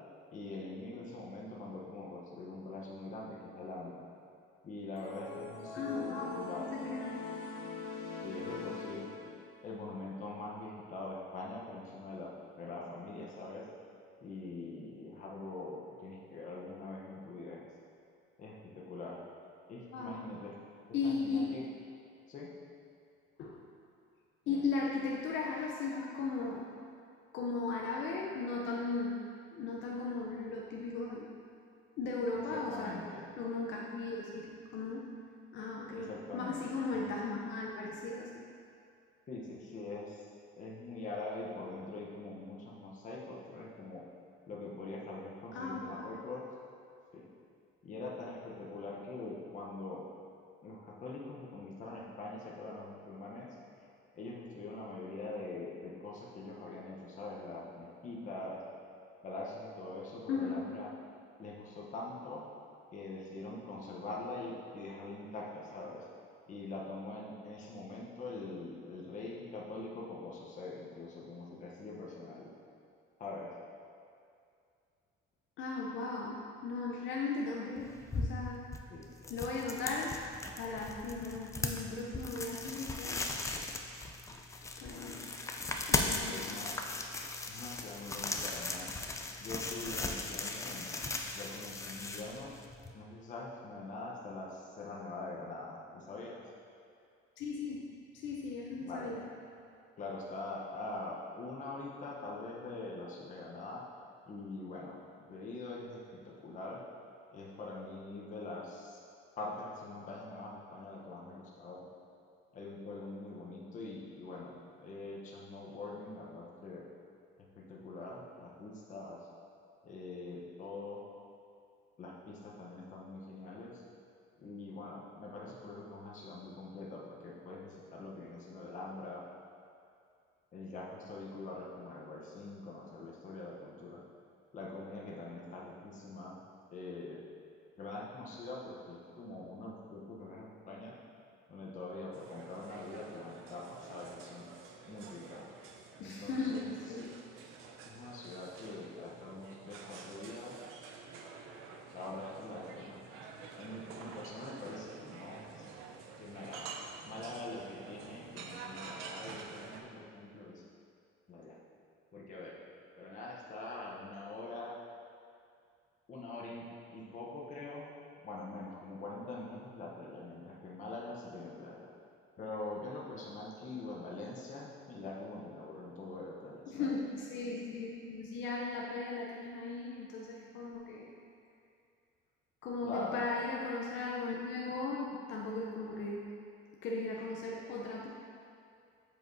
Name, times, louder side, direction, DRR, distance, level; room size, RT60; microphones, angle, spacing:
voice 1, 0.3-4.0 4.6-6.7 8.2-9.1 9.6-12.3 12.6-13.6 14.2-17.7 18.4-19.2 19.7-20.5 21.0-21.6 22.3-22.5 24.5-24.6 32.5-33.2 35.9-36.6 36.9-37.1 39.3-40.3 40.6-44.1 44.5-46.4 47.1-47.3 47.8-50.0 50.6-53.6 54.1-58.6 59.2-60.9 61.4-62.5 62.9-66.1 66.5-72.5 73.2-73.5 78.9-79.3 86.3-86.8 87.5-89.0 89.4-91.0 91.3-92.5 92.9-96.4 98.8-99.1 100.0-103.8 104.3-105.0 105.3-106.8 107.3-109.0 109.4-111.9 112.5-116.8 117.4-119.2 119.8-121.0 122.0-123.8 124.4-129.2 130.5-134.0 134.5-136.4 136.7-137.2 137.8-141.0 141.5-144.4 144.9-145.4 146.0-147.0 147.9-150.6 151.9-153.2 153.6-155.7 156.2-156.8 157.0-160.6 161.3-161.6 162.1-162.6 163.0-164.7 166.1-166.7 166.9-167.9 168.2-171.9 172.4-176.9 182.8-183.3, left 2 dB, 35° left, -3 dB, 0.9 m, -44 dB
sound 1, 5.0-9.6, left 4 dB, 85° left, 1.3 m, -42 dB
voice 2, 5.7-7.2 19.9-20.2 20.9-21.5 23.4-23.6 24.5-26.7 27.3-29.2 29.5-31.3 32.0-33.0 33.4-35.1 35.5-38.4 45.5-46.2 60.3-60.6 75.6-78.6 79.3-80.2 80.6-83.3 84.8-85.3 85.9-86.6 97.4-97.9 98.1-99.2 146.0-147.1 176.7-181.1 182.6-186.3 186.8-188.1, left 4 dB, 65° left, -2 dB, 0.6 m, -37 dB
sound 2, 77.8-92.9, left 3 dB, 15° left, 0.4 m, -38 dB
sound 3, 142.1-159.8, right 5 dB, 85° right, 0.6 m, -49 dB
7.8 x 4.8 x 2.7 m, 2.4 s
cardioid pair, 125°, 21 cm